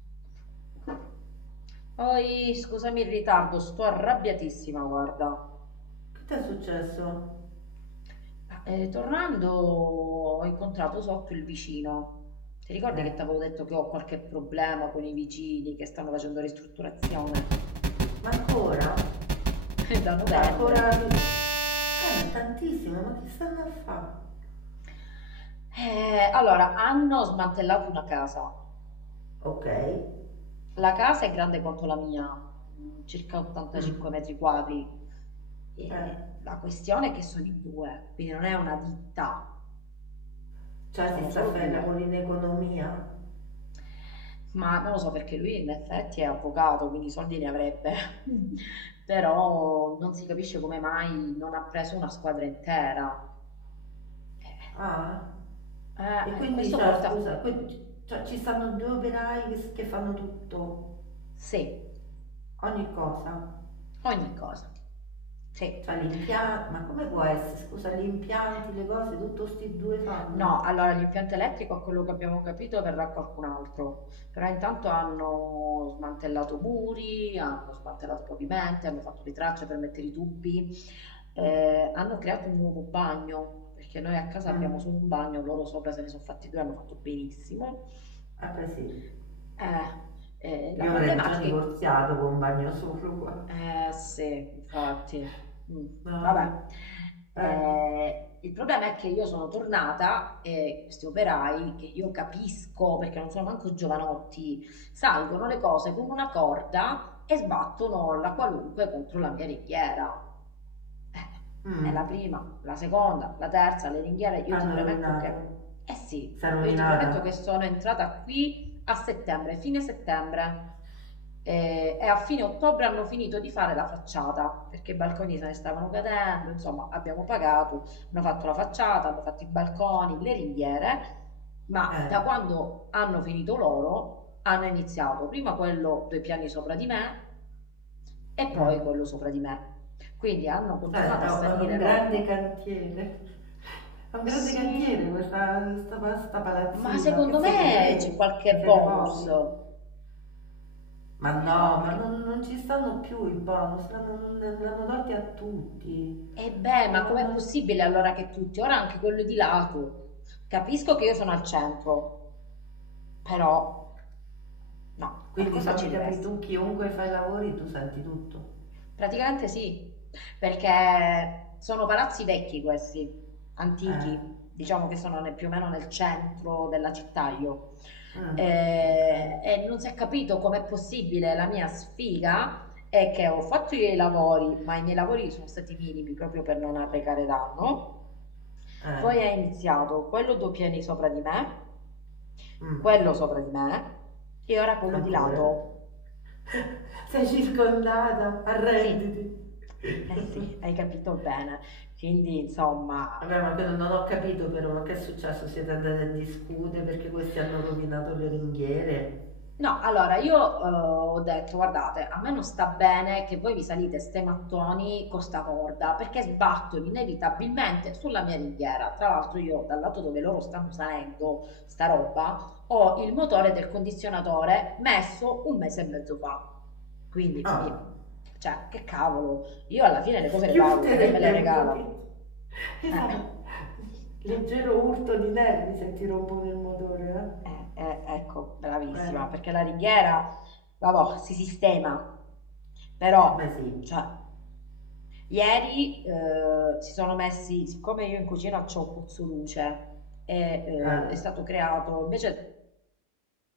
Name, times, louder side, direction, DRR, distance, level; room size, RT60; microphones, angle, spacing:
voice 1, 2.0-5.4 8.5-12.1 12.7-17.5 19.8-20.8 25.1-25.4 25.7-28.5 30.8-32.4 32.8-34.8 35.8-36.1 36.4-39.4 41.1-41.9 44.0-53.2 54.4-54.7 56.0-57.2 61.4-61.8 64.0-64.6 65.6-65.9 66.1-66.4 68.5-68.6 70.1-73.9 74.4-79.0 79.4-83.5 83.8-86.7 87.0-87.7 89.6-90.0 90.4-91.6 93.5-94.5 94.7-95.3 95.7-95.9 96.2-98.2 98.4-110.2 111.1-111.3 111.8-115.4 115.9-116.3 116.6-118.6 118.9-120.6 121.5-124.6 124.9-127.8 128.1-131.1 131.7-134.1 134.5-137.1 138.4-139.6 140.2-142.2 144.3-145.0 146.7-149.5 151.5-151.9 156.4-159.9 160.5-162.1 163.3-163.7 165.0-166.2 169.0-169.8 170.1-171.3 171.6-173.1 173.6-174.3 174.5-177.6 177.8-182.6 182.9-187.8 188.7-191.5 192.4-192.5 192.8-193.9 194.5-195.6 198.8-199.0 200.1-203.3 209.6-221.4 221.8-226.4 227.1-227.8 228.4-231.8 232.9-233.2 234.3-234.4 237.5-240.3 240.8-242.1 243.0-243.4 243.9-244.1 245.3-249.8 250.3-252.3, left 6 dB, 55° left, 10 dB, 1.0 m, -27 dB
voice 2, 6.3-7.2 12.9-13.1 18.2-19.1 20.3-21.1 22.0-24.1 29.4-30.0 33.7-34.0 35.9-36.1 40.9-43.0 54.7-55.2 56.2-57.7 58.1-60.7 62.6-63.5 65.9-70.5 84.4-84.7 88.4-88.9 90.8-93.4 94.7-94.9 95.2-95.4 96.0-96.5 97.4-97.6 111.6-112.0 114.5-115.5 116.4-117.2 131.9-132.1 138.5-138.7 140.9-143.1 143.6-143.8 144.1-148.1 148.9-149.3 151.2-156.2 156.9-157.6 165.3-168.4 173.9-174.1 178.1-178.4 178.8-179.3 188.8-189.1 192.6-192.8 194.9-195.4 196.5-199.3 199.8-200.5 203.2-209.1 227.4-227.7 230.5-231.8 232.5-233.9 234.2-237.3 238.9-239.2 243.3-243.7 250.8-251.1, right 1 dB, 45° right, -1 dB, 3.5 m, -28 dB
sound 1, 17.0-22.2, right 2 dB, 25° right, 0.7 m, -27 dB
21.0 x 16.0 x 2.5 m, 0.79 s
omnidirectional pair, 1.3 m